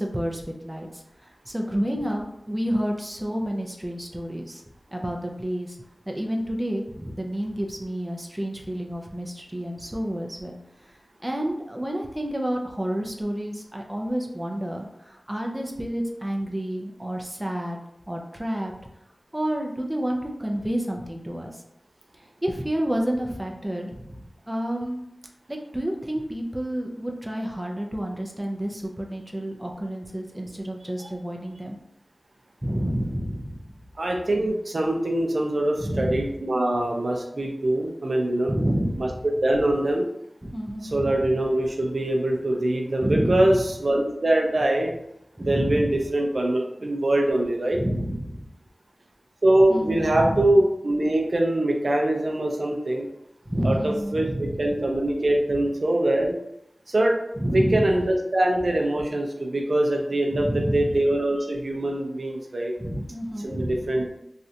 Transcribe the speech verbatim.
the birds with lights. So, growing up, we heard so many strange stories about the place that even today, the name gives me a strange feeling of mystery and sorrow as well. And when I think about horror stories, I always wonder, are the spirits angry or sad or trapped, or do they want to convey something to us? If fear wasn't a factor, um, like, do you think people would try harder to understand these supernatural occurrences instead of just avoiding them? I think something, some sort of study uh, must be do. I mean, you know, must be done on them so that you know we should be able to read them because once they die, they'll be in different world, in world only, right? So we'll have to make a mechanism or something out of which we can communicate them so well, so we can understand their emotions too. Because at the end of the day, they were also human beings, right? It's in the different.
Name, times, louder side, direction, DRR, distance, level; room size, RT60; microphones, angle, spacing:
voice 1, 0.0-4.6 4.9-5.8 6.1-10.6 11.2-17.8 18.1-18.7 19.3-21.5 22.4-25.0 25.5-31.8 32.6-33.6 35.8-36.3 38.5-39.2 40.4-41.1 43.0-43.6 45.4-46.0 47.7-48.5 49.7-50.4 53.5-54.8 57.4-57.9 60.3-60.9 62.8-63.8, equal, 15° right, 1 dB, 0.5 m, -29 dB
voice 2, 34.0-38.5 39.0-39.1 39.4-40.0 40.9-44.9 45.4-47.8 49.4-53.1 53.6-56.3 56.9-57.2 57.5-62.7 63.4-64.1, right 1 dB, 70° right, 0 dB, 0.5 m, -23 dB
3.2 x 2.5 x 2.7 m, 0.81 s
wide cardioid pair, 60°, 0 cm